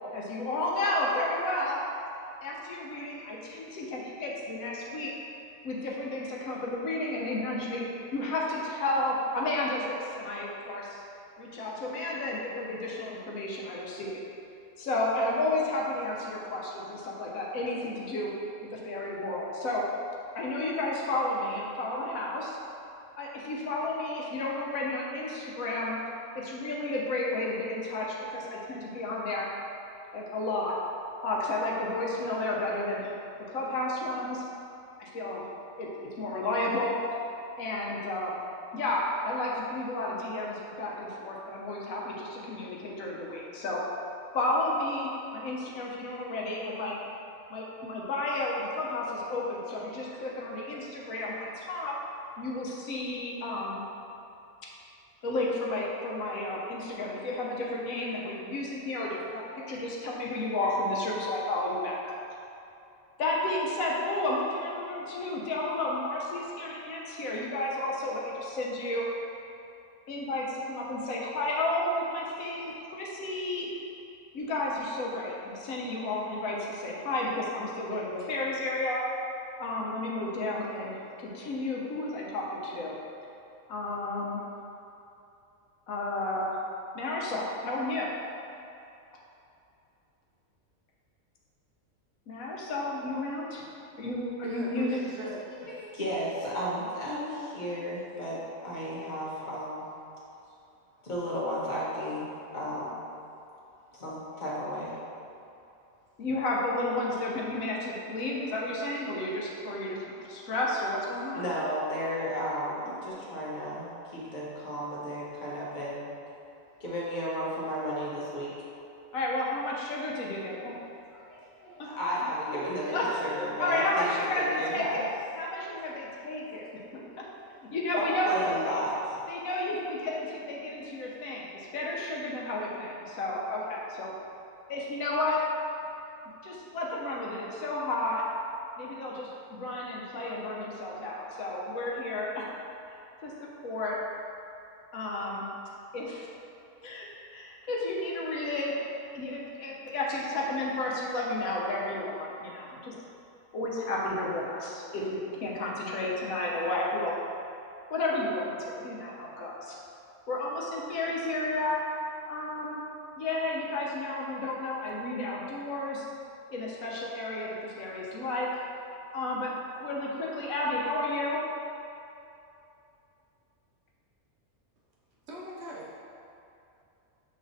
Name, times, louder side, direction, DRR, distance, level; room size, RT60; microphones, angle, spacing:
voice 1, 0.1-1.8 2.4-5.1 5.6-7.9 8.1-11.0 11.4-14.2 14.8-18.3 18.7-19.8 20.3-22.6 23.2-26.0 26.3-29.5 30.1-30.8 31.2-33.1 33.5-34.4 35.0-35.5 35.8-35.9 36.2-37.0 37.6-38.4 38.7-43.8 44.3-47.0 47.5-51.9 52.4-53.9 55.2-62.0 63.2-69.0 70.1-73.7 74.3-79.0 79.6-82.9 83.7-84.4 85.9-86.6 86.9-88.1 92.3-93.7 94.0-95.0 106.2-111.4 119.1-120.8 122.9-123.0 123.6-125.0 125.4-126.7 126.9-127.0 127.7-128.4 128.6-128.8 129.3-134.1 134.7-135.4 136.4-138.2 138.8-142.5 143.2-143.3 143.6-144.0 144.9-145.5 145.9-146.3 146.8-148.9 149.1-152.9 153.5-157.1 157.9-159.8 160.3-161.7 162.2-162.8 163.2-166.0 166.5-168.5 169.1-169.5 169.8-171.4, left 2 dB, 80° left, -3 dB, 1.1 m, -32 dB
voice 2, 94.4-95.4 175.3-175.9, right 2 dB, 60° right, -5 dB, 0.8 m, -39 dB
voice 3, 95.5-99.8 101.0-102.3 102.5-103.0 104.0-104.9 107.1-107.4 111.3-116.1 116.8-118.5 121.1-125.0 127.9-128.9, equal, 40° left, -7 dB, 0.9 m, -34 dB
6.4 x 3.2 x 2.6 m, 2.7 s
omnidirectional pair, 1.4 m